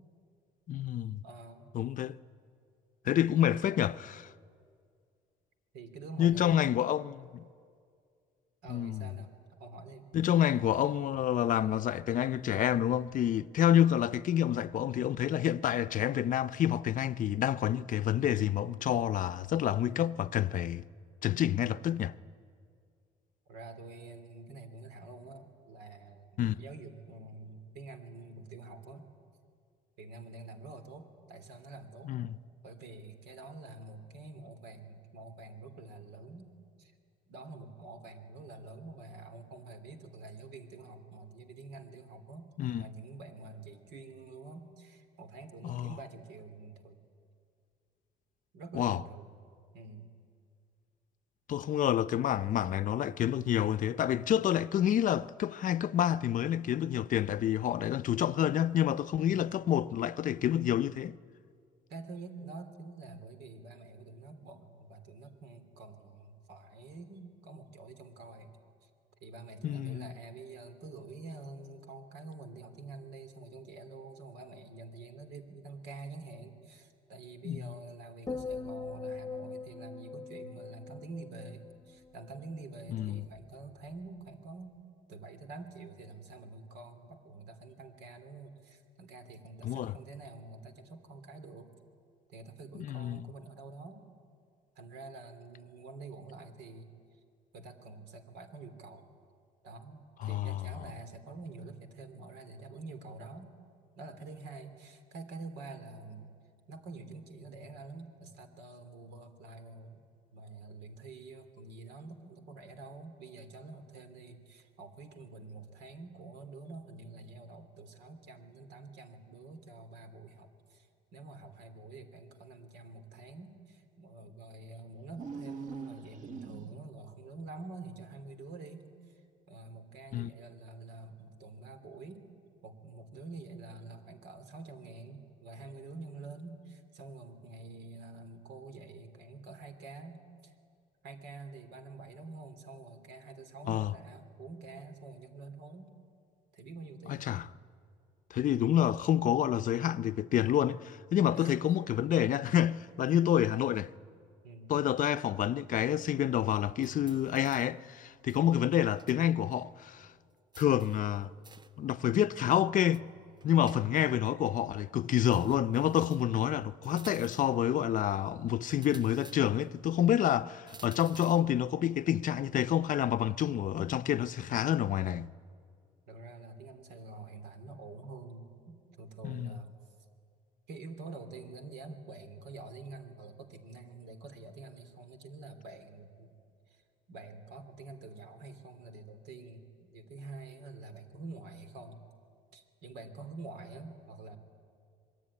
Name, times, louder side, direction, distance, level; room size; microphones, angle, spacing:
voice 1, 0.7-1.2 1.7-2.2 3.1-4.3 6.2-7.5 8.7-9.1 10.1-20.8 21.2-22.1 26.4-26.6 32.0-32.4 42.6-42.8 45.6-45.9 48.7-49.0 51.5-61.1 69.6-70.1 77.4-77.8 82.9-83.2 89.6-89.9 92.8-93.3 100.2-100.6 130.1-130.3 143.6-143.9 147.1-147.5 148.3-153.9 154.7-160.1 160.6-161.3 161.8-163.1 163.4-175.3 179.2-179.6, left 11 dB, 50° left, 0.6 m, -28 dB
voice 2, 1.2-1.7 3.0-3.8 5.7-6.7 8.6-9.3 9.6-10.1 23.5-29.1 30.0-32.1 32.6-36.5 36.8-36.9 37.3-47.0 48.5-49.4 49.7-50.1 59.2-59.5 61.9-68.5 68.8-68.9 69.2-84.8 85.1-91.7 92.3-94.0 94.7-96.9 97.5-99.1 99.6-103.5 104.0-106.3 106.7-110.0 110.3-120.9 121.1-129.1 129.5-132.3 132.6-140.5 141.0-145.9 146.5-147.3 151.3-151.7 153.1-153.2 154.4-154.8 158.3-158.5 163.6-163.9 176.1-179.8 180.7-186.4 186.7-186.8 187.1-192.0 192.5-194.4, right 3 dB, 85° right, 3.2 m, -47 dB
sound 1, 78.3-82.7 83.0-83.4, left 4 dB, 20° left, 0.7 m, -42 dB
sound 2, 125.0-127.1, right 5 dB, 45° right, 1.7 m, -43 dB
sound 3, 156.8-157.8 158.3-159.3 159.5-159.6 160.5-161.8 162.9-164.2 165.3-166.4 166.8-167.6 168.7-169.7 170.7-171.5, right 4 dB, 25° right, 0.8 m, -55 dB
26.5 x 22.0 x 9.9 m
cardioid pair, 110°, 17 cm